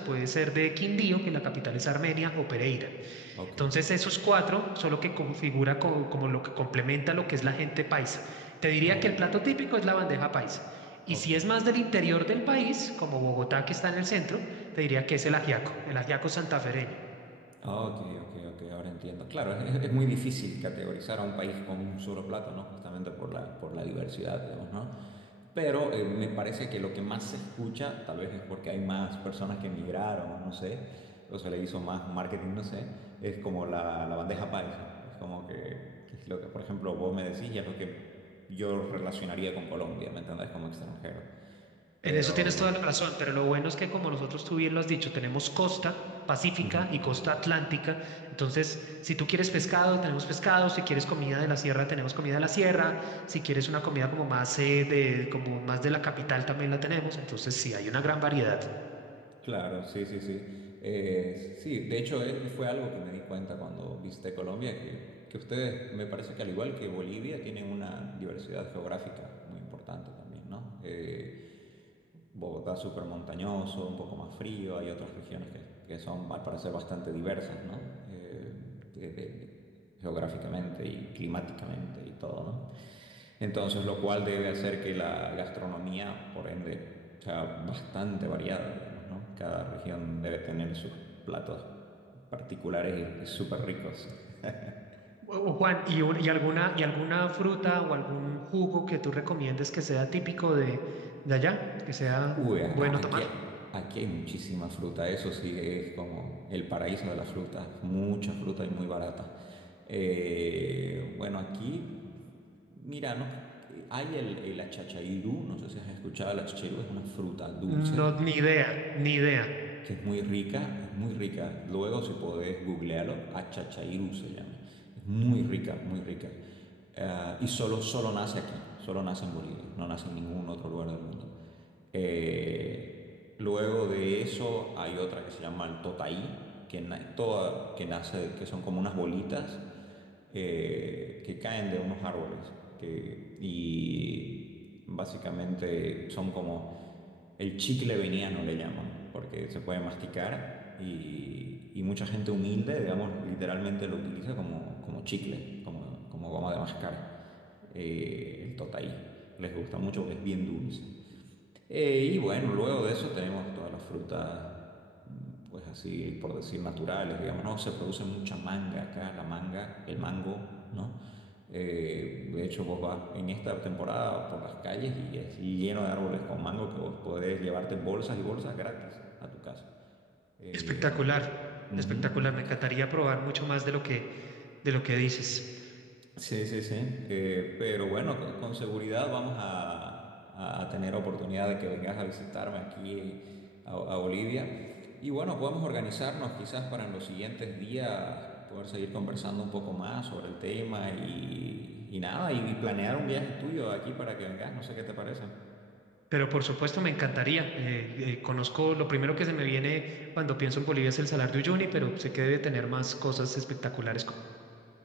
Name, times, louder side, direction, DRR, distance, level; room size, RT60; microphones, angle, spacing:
voice 1, 0.0-10.6 11.1-17.0 42.0-45.9 46.3-58.6 95.2-100.8 101.2-101.6 101.9-102.5 102.8-103.2 117.7-119.5 180.5-181.3 182.2-184.0 184.6-185.4 206.1-214.1, right 4 dB, 85° right, 9 dB, 0.5 m, -29 dB
voice 2, 3.3-3.7 8.8-9.1 11.1-11.4 17.6-38.0 38.5-41.6 42.0-42.7 46.6-46.9 59.4-71.3 72.1-79.5 80.0-86.9 87.2-91.0 91.3-91.7 92.3-94.8 102.0-103.3 103.7-112.2 112.8-113.4 113.7-118.1 119.8-131.3 131.9-132.9 133.4-136.4 136.7-142.5 142.8-144.4 144.9-146.9 147.4-150.5 150.8-157.1 157.6-159.0 159.4-161.2 161.7-164.6 165.1-179.6 180.4-181.0 181.7-182.2 186.2-190.0 190.3-194.7 195.0-205.4, right 2 dB, 30° right, 6 dB, 0.4 m, -35 dB
14.5 x 9.3 x 2.8 m, 2.8 s
head